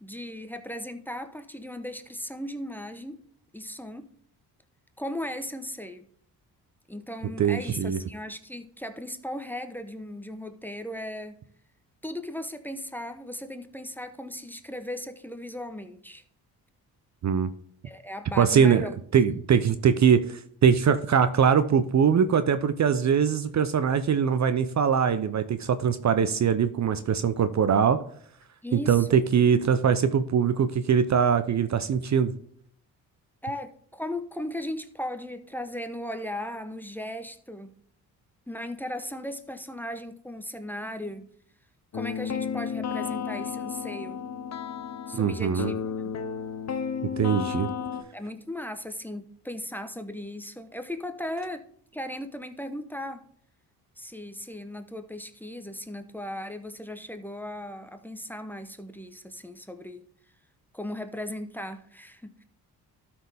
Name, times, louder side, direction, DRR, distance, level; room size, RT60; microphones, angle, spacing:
voice 1, 0.0-3.2 3.5-4.1 5.0-6.1 6.9-11.4 12.0-16.2 17.8-18.9 28.6-29.2 33.4-37.7 38.5-41.3 41.9-44.2 45.1-46.2 47.5-47.6 47.8-51.6 51.9-53.2 54.0-60.0 60.7-62.4, left 1 dB, 5° left, 9 dB, 0.9 m, -37 dB
voice 2, 7.4-8.0 17.2-17.5 18.4-18.8 19.1-28.0 28.7-32.3 45.2-45.7 47.1-47.7, right 7 dB, 40° right, 12 dB, 0.6 m, -22 dB
sound 1, 41.9-48.0, left 7 dB, 40° left, 0.9 m, -32 dB
13.0 x 4.4 x 3.5 m, 0.63 s
supercardioid pair, 60°, 41 cm